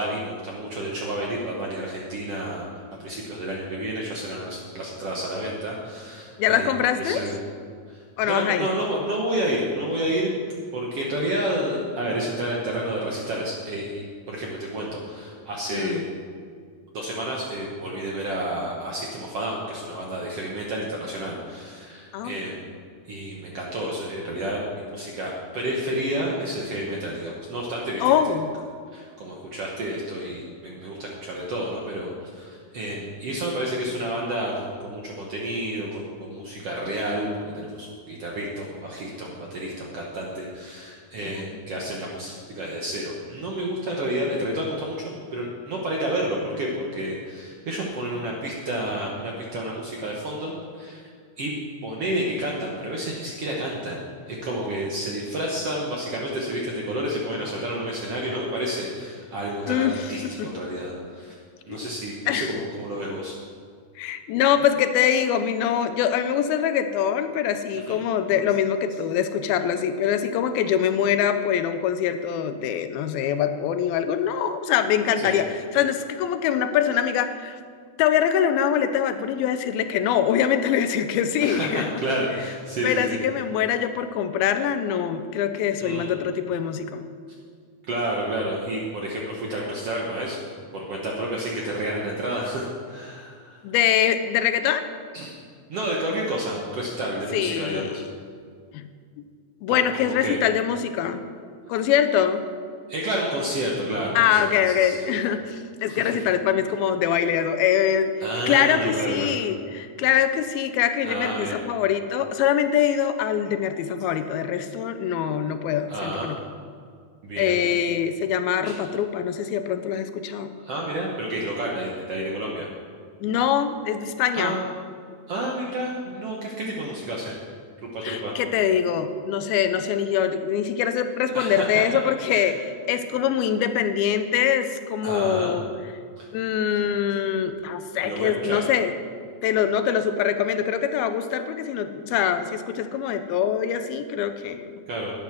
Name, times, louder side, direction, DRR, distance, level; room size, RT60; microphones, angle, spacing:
voice 1, 0.0-6.7 6.9-7.4 7.9-10.3 10.7-16.1 16.9-22.7 23.1-28.1 28.9-51.0 51.4-51.5 51.8-61.4 61.7-63.3 67.9-68.0 75.2-75.4 81.4-83.2 85.8-86.1 87.9-90.4 90.7-93.6 95.1-95.3 95.7-98.0 99.7-100.4 102.9-104.5 104.8-105.1 105.9-106.1 108.2-109.3 111.0-111.6 115.9-116.3 117.2-117.8 118.6-118.8 120.5-122.7 124.3-124.6 125.3-127.3 127.8-128.3 131.3-131.8 132.3-132.5 135.0-135.5 136.2-136.3 138.0-138.6 144.9-145.1, right 1 dB, 65° right, -2 dB, 1.6 m, -30 dB
voice 2, 6.4-7.2 8.2-8.7 15.7-16.0 22.1-22.4 28.0-28.5 41.2-41.4 59.7-60.5 61.7-61.8 62.3-62.6 64.0-77.6 78.0-81.9 82.8-87.1 93.6-94.9 97.3-98.0 98.7-98.9 99.6-101.2 101.7-102.4 104.2-108.1 108.5-116.4 117.4-120.5 123.2-124.6 128.0-135.7 136.3-138.9 139.4-144.7, left 9 dB, 85° left, 10 dB, 2.5 m, -23 dB
11.5 x 9.6 x 6.0 m, 2.1 s
omnidirectional pair, 4.4 m